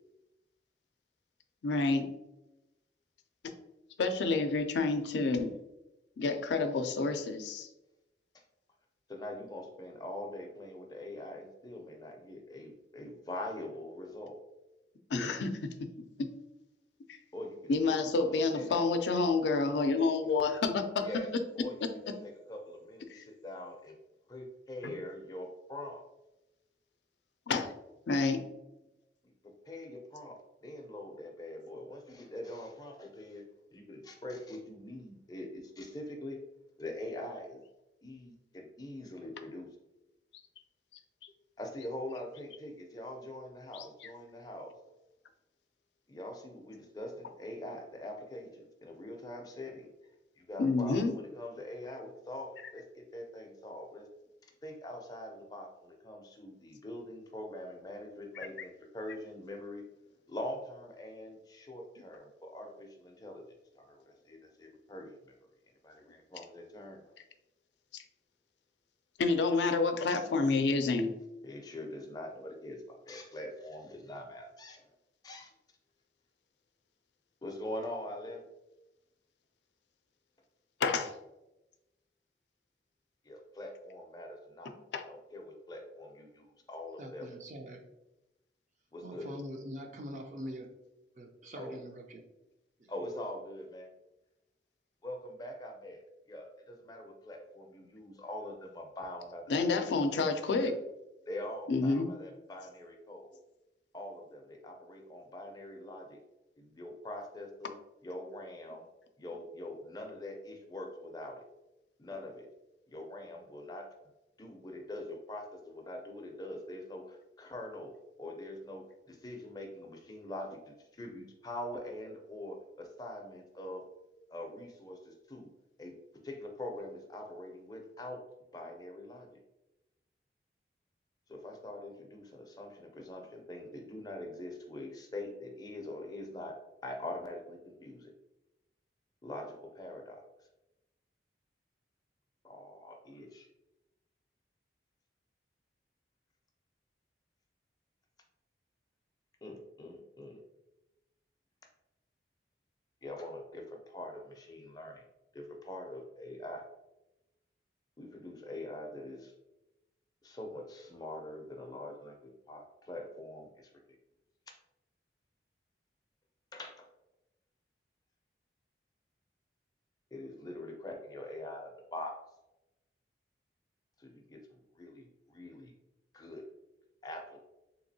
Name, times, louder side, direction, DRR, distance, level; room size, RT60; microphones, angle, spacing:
voice 1, 1.6-2.0 4.0-5.5 6.2-7.7 15.1-15.7 16.2-16.3 17.7-21.1 27.5-27.7 28.1-28.4 50.6-51.1 69.2-71.1 80.8-81.1 84.9-85.0 99.5-100.7 101.7-102.1, left 3 dB, 80° left, 7 dB, 0.4 m, -29 dB
voice 2, 9.1-14.4 17.3-18.8 20.2-20.4 21.0-21.3 21.6-21.8 22.1-23.9 24.3-26.0 29.6-33.4 33.7-36.4 36.8-37.6 38.0-39.7 41.6-44.7 46.1-49.9 50.4-54.1 54.6-59.8 60.3-63.4 63.7-65.3 65.8-67.1 71.4-74.9 75.2-75.5 77.4-78.4 83.2-84.7 85.1-87.3 88.9-89.3 91.6-91.8 92.9-93.9 95.0-96.0 96.3-99.8 100.5-100.7 101.3-103.4 103.9-106.2 106.6-107.8 108.0-108.9 109.2-111.4 112.0-112.5 112.9-113.9 114.4-117.9 118.2-123.8 124.3-125.5 125.8-125.9 126.2-128.2 128.5-129.4 131.3-136.6 136.8-138.1 139.2-140.2 142.4-143.5 149.4-150.4 153.0-155.0 155.3-156.7 158.0-159.3 160.2-163.7 166.5-166.9 170.1-172.1 174.0-175.7 176.1-176.4 177.0-177.4, left 1 dB, 20° left, 2 dB, 0.4 m, -44 dB
voice 3, 87.0-87.9 89.0-90.7 91.1-92.2 92.8-92.9, equal, 45° right, 3 dB, 0.5 m, -44 dB
3.5 x 2.9 x 2.7 m, 0.94 s
head